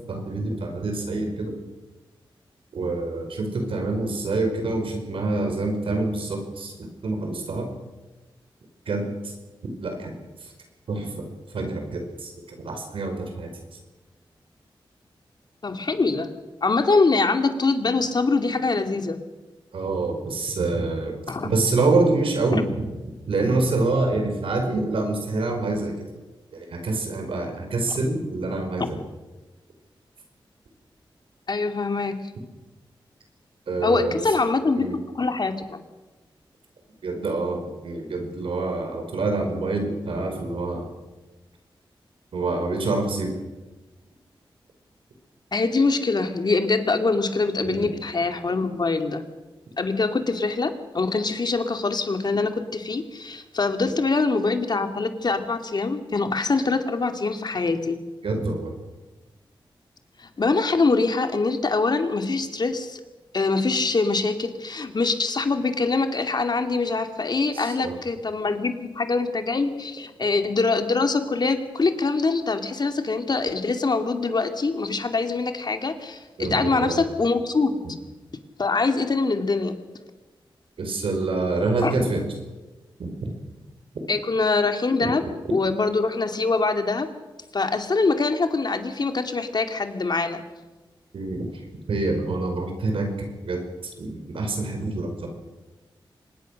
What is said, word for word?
فتحت فيديو بتاع نادية السيد كده، وشفت بتعمله ازاي وكده، ومشيت معاها زي ما بتعمل بالظبط لحد ما خلصتها. بجد لا، كانت تحفة فجرة بجد. كانت أحسن حاجة عملتها في حياتي مثلا. طب حلو ده. عامة عندك طولة بال والصبر، ودي حاجة لذيذة. اه بس آه، بس لو برضه مش قوي، لأنه مثلا هو يعني في العادي لا، مستحيل أعمل حاجة زي كده. يعني هكسل، هبقى هكسل إن أنا أعمل حاجة زي كده. أيوة فهماك. هو أه الكسل بس عامة بيدخل في كل حياتك. بجد اه يعني بجد اللي هو على طول قاعد على الموبايل، أنت عارف اللي هو هو ما بقتش أعرف أسيبه. هي دي مشكلة، دي بجد أكبر مشكلة بتقابلني في الحياة، حوار الموبايل ده. قبل كده كنت في رحلة وما كانش فيه شبكة خالص في المكان اللي أنا كنت فيه، ففضلت بعيد عن الموبايل بتاع تلات أربع أيام، كانوا أحسن تلات أربع أيام في حياتي. بجد والله. بمعنى حاجة مريحة إن أنت أولا مفيش ستريس، آه، مفيش مشاكل. مش صاحبك بيكلمك الحق انا عندي مش عارفه ايه، صح. اهلك طب ما تجيب حاجه وانت جاي، آه، درا- دراسه كليه، كل الكلام ده انت بتحس نفسك ان انت انت لسه مولود دلوقتي، مفيش حد عايز منك حاجه، ده انت قاعد مع بجد نفسك اه. ومبسوط، فعايز ايه تاني من الدنيا؟ بس الرحلة دي كانت فين؟ إيه، كنا رايحين دهب وبرضه رحنا سيوه بعد دهب. فاساسا المكان اللي احنا كنا قاعدين فيه ما كانش محتاج حد معانا. مم. هي هو أنا لما رحت هناك بجد من أحسن الحاجات اللي رحتها.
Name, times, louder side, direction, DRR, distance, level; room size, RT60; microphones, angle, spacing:
voice 1, 0.1-1.5 2.7-6.7 7.0-7.7 8.9-9.3 9.8-10.1 10.4-10.5 10.9-11.3 11.5-12.3 12.6-13.5 19.7-21.2 21.4-22.9 23.3-25.9 26.5-29.0 33.7-34.2 34.7-35.0 37.0-40.9 42.3-43.4 47.6-47.9 58.2-58.7 67.5-67.9 76.4-77.1 80.8-82.3 83.0-83.3 85.0-85.1 91.1-91.5 91.9-93.1 93.5-93.6 94.0-95.3, right 3 dB, 85° right, 4 dB, 5.0 m, -26 dB
voice 2, 15.6-16.3 16.6-19.2 21.3-21.5 22.5-22.6 28.8-28.9 31.5-32.2 33.8-35.8 45.5-49.2 49.8-58.0 60.2-63.0 63.3-77.7 78.6-79.7 81.8-81.9 84.1-87.1 87.5-90.4, left 3 dB, 50° left, 7 dB, 2.5 m, -24 dB
24.5 x 20.5 x 6.6 m, 1.2 s
cardioid pair, 65°, 9 cm